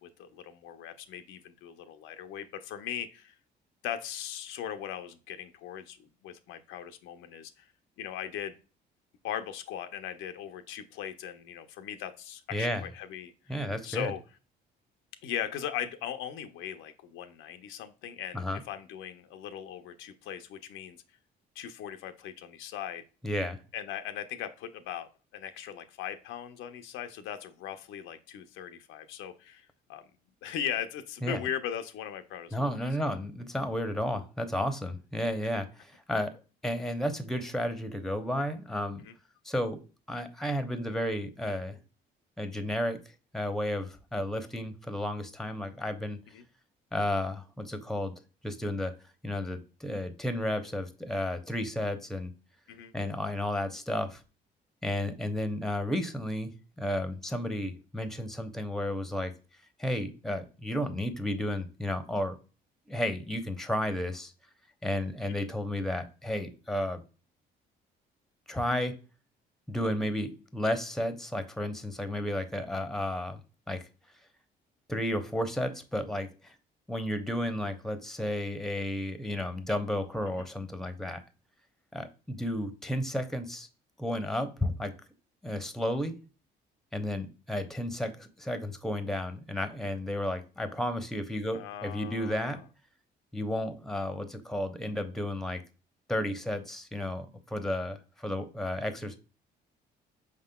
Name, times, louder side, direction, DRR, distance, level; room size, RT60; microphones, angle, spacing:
voice 1, 0.0-3.3 3.8-7.6 8.0-8.6 9.2-13.3 13.8-14.2 15.2-21.0 21.6-23.0 23.7-30.1 30.4-32.6 39.0-39.1 46.3-46.4 52.7-52.9 65.3-65.5 91.5-92.6, left 9 dB, 80° left, 8 dB, 0.5 m, -39 dB
voice 2, 12.5-12.9 13.5-14.1 18.3-18.6 23.2-23.6 31.2-31.4 32.5-36.3 36.6-39.0 39.4-39.8 40.1-41.8 42.4-43.0 43.3-46.2 46.9-48.1 48.4-48.9 49.2-52.3 52.9-54.2 54.8-59.3 59.8-62.4 62.9-64.3 64.8-67.0 68.5-69.0 69.7-73.4 73.7-73.9 74.9-76.6 76.9-81.2 81.9-83.7 84.0-84.9 85.4-86.1 86.9-92.6 93.3-95.6 96.1-99.2, left 1 dB, ahead, 9 dB, 0.7 m, -32 dB
5.0 x 3.6 x 2.2 m, 0.34 s
supercardioid pair, 65°, 20 cm